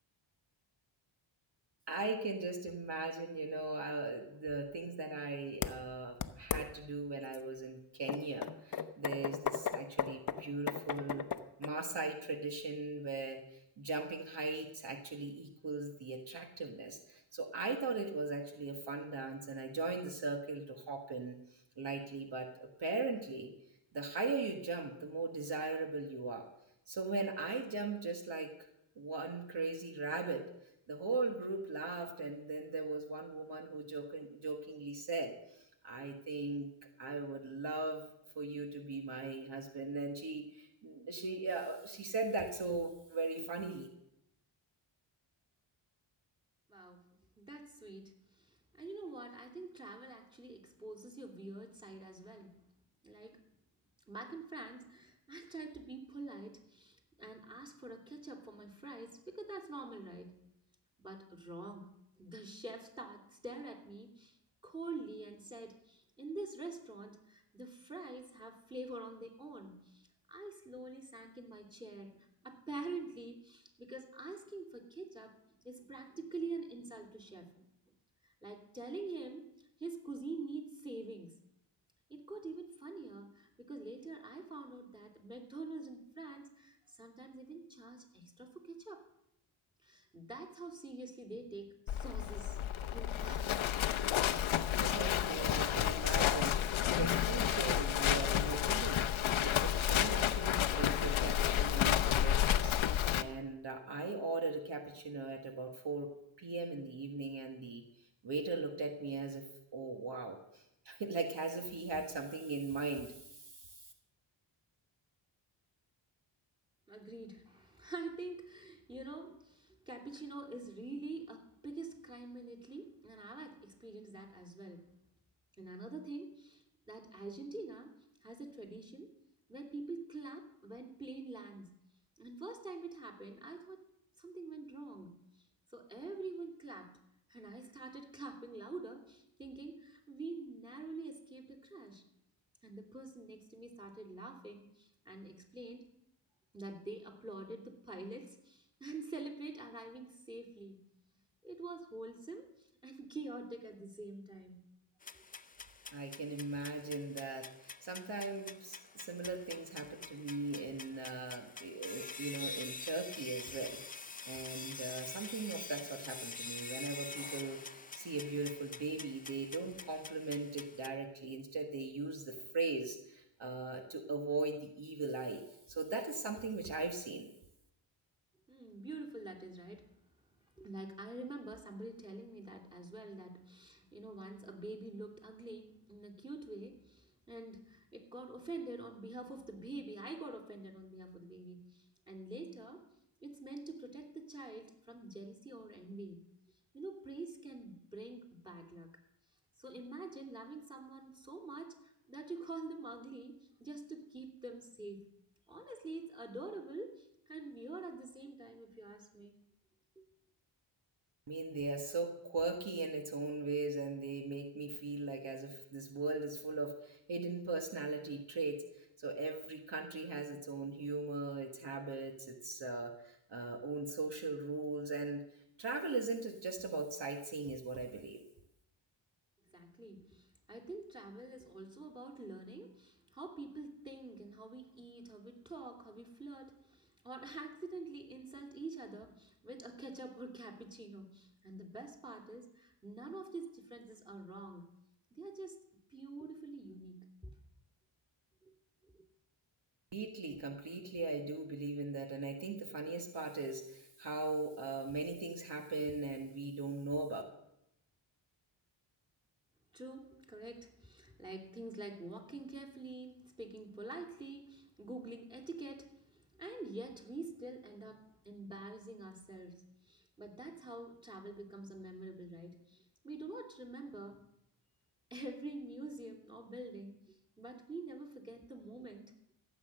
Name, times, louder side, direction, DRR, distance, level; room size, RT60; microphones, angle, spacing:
voice 1, 1.9-11.3 11.6-23.5 23.9-26.5 26.9-28.7 29.0-30.4 30.9-36.7 37.0-38.1 38.3-43.9 94.7-99.1 99.4-106.1 106.4-107.8 108.2-109.5 109.7-113.9 155.9-175.4 175.7-177.3 211.3-225.2 225.6-228.2 249.9-257.2, right 3 dB, 55° right, 4 dB, 1.6 m, -39 dB
sound 1, 5.6-5.7 6.2-6.6 7.3-7.4 8.1-11.7, left 7 dB, 45° left, 0.8 m, -35 dB
voice 2, 46.7-47.0 47.4-52.6 53.0-53.4 54.1-60.4 61.0-64.4 64.6-77.7 78.4-79.5 79.8-81.4 82.1-89.0 89.8-92.6 92.9-93.7 94.5-94.6 116.9-124.9 125.6-127.9 128.2-129.1 129.5-131.8 132.2-133.8 134.2-135.2 135.7-137.0 137.3-142.0 142.6-145.8 146.5-150.9 151.4-154.6 155.1-155.2 178.5-179.9 180.6-192.8 193.2-196.3 196.7-198.9 199.6-205.1 205.5-209.4 210.0-210.1 229.4-244.7 245.1-245.6 245.9-247.3 248.4-248.5 248.9-249.0 259.7-274.2 275.1-279.1, right 2 dB, 10° right, 0 dB, 2.8 m, -47 dB
Livestock farm animals working animals, 91.9-103.2, left 11 dB, 75° left, 0.7 m, -31 dB
sound 2, 155.0-170.9, left 5 dB, 20° left, 0.4 m, -47 dB
15.5 x 8.5 x 6.5 m, 0.79 s
cardioid pair, 80°, 48 cm